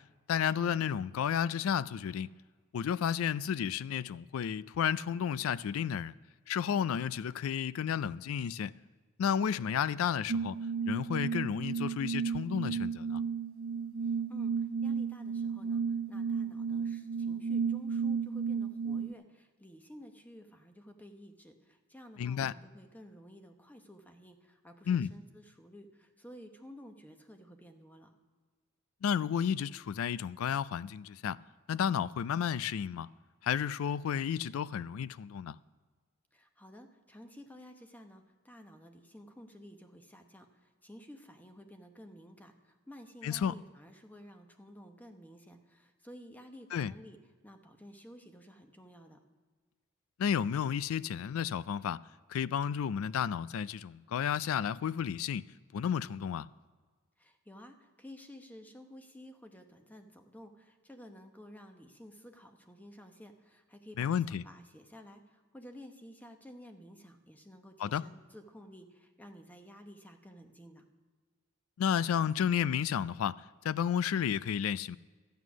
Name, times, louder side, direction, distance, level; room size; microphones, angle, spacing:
voice 1, 0.3-2.3 2.7-6.1 6.5-8.7 9.2-10.6 10.9-13.2 22.2-22.6 24.9-25.1 29.0-31.4 31.7-33.1 33.4-35.6 43.2-43.5 46.7-46.9 50.2-52.0 52.3-55.5 55.7-56.5 64.0-64.4 67.8-68.0 71.8-73.4 73.6-75.0, left 8 dB, 75° left, 0.3 m, -32 dB
sound 1, 10.3-19.1, right 6 dB, 65° right, 0.4 m, -33 dB
voice 2, 14.0-14.5 14.8-28.1 36.3-47.2 47.4-49.2 57.2-70.8, equal, 10° left, 0.9 m, -53 dB
12.5 x 9.4 x 6.2 m
head